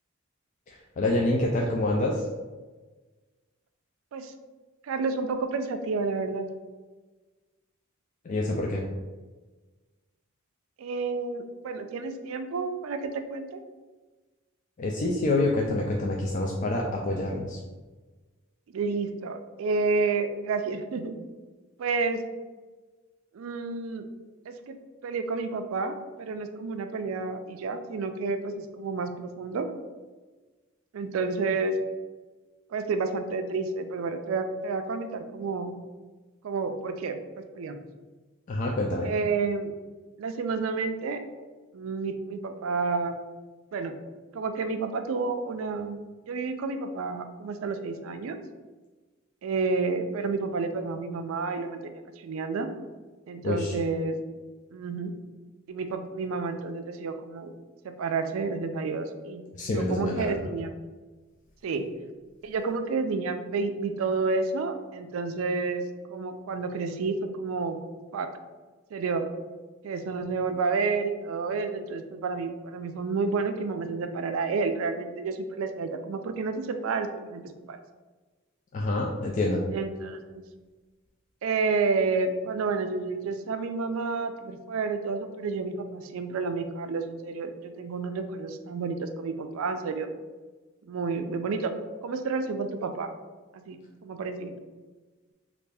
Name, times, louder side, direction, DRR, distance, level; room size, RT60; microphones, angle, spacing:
voice 1, 1.0-2.2 8.3-8.9 14.8-17.6 38.5-39.1 53.4-53.7 59.6-60.4 78.7-79.6, left 2 dB, 35° left, -1 dB, 0.3 m, -27 dB
voice 2, 4.8-6.5 10.8-13.6 18.7-21.2 21.8-22.2 23.3-24.1 24.5-24.8 25.0-29.7 30.9-31.7 32.7-35.8 36.4-37.8 39.0-39.7 40.2-41.2 41.7-43.2 43.7-43.9 44.3-48.4 49.4-52.7 53.3-54.2 54.7-55.1 55.7-57.5 57.8-59.4 59.7-60.7 61.6-61.9 62.4-65.8 66.1-67.8 68.1-68.3 68.9-69.3 69.8-77.4 77.7-77.8 79.7-80.4 81.4-90.1 90.8-91.7 92.0-93.1 93.5-94.5, right 4 dB, 80° right, 8 dB, 0.4 m, -30 dB
3.2 x 2.5 x 3.4 m, 1.3 s
head